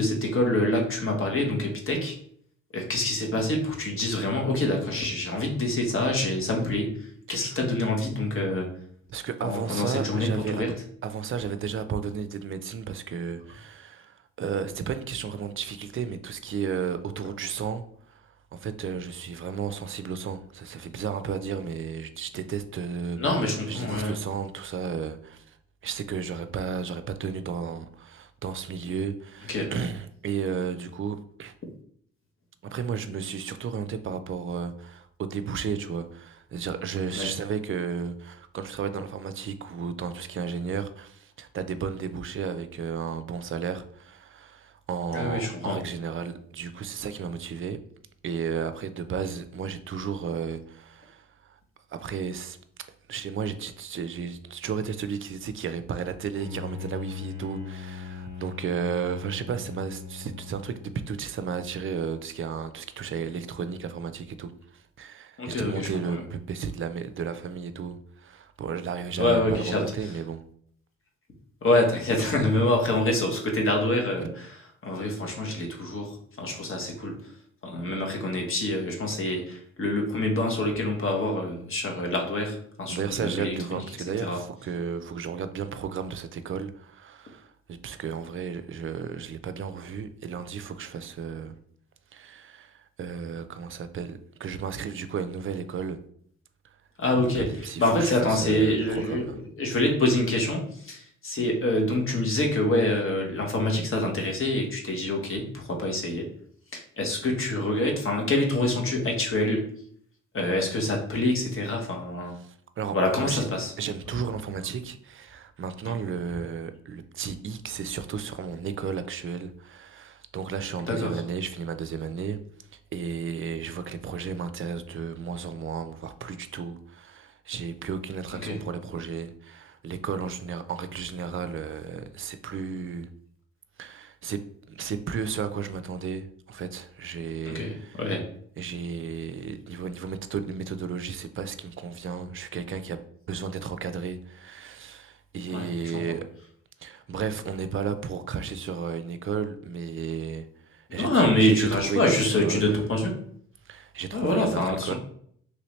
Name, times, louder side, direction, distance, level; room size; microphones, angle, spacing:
voice 1, 0.0-2.2 2.7-8.7 9.4-10.7 23.2-24.2 29.5-29.7 37.2-37.3 45.1-45.8 65.4-66.2 69.2-69.9 71.6-74.5 74.8-77.2 77.6-83.8 84.2-84.4 97.0-106.2 106.7-109.6 110.3-112.3 112.9-113.7 115.9-116.0 120.9-121.2 128.3-128.6 137.4-138.2 145.5-145.7 150.9-153.1 154.1-154.9, left 1 dB, 45° left, 1.0 m, -26 dB
voice 2, 7.3-7.6 9.1-10.7 11.0-23.2 23.7-25.6 25.8-31.5 32.6-47.8 48.2-51.6 51.9-52.6 53.1-70.4 74.2-74.3 82.9-91.5 92.1-96.0 97.4-99.4 112.4-113.5 113.8-122.4 122.7-133.1 133.8-134.4 134.7-138.0 138.6-143.0 143.3-146.2 146.8-152.8 153.7-154.9, right 6 dB, 45° right, 0.4 m, -33 dB
Bowed string instrument, 56.3-61.3, left 7 dB, 85° left, 1.1 m, -39 dB
3.1 x 2.8 x 3.1 m
supercardioid pair, 55°, 30 cm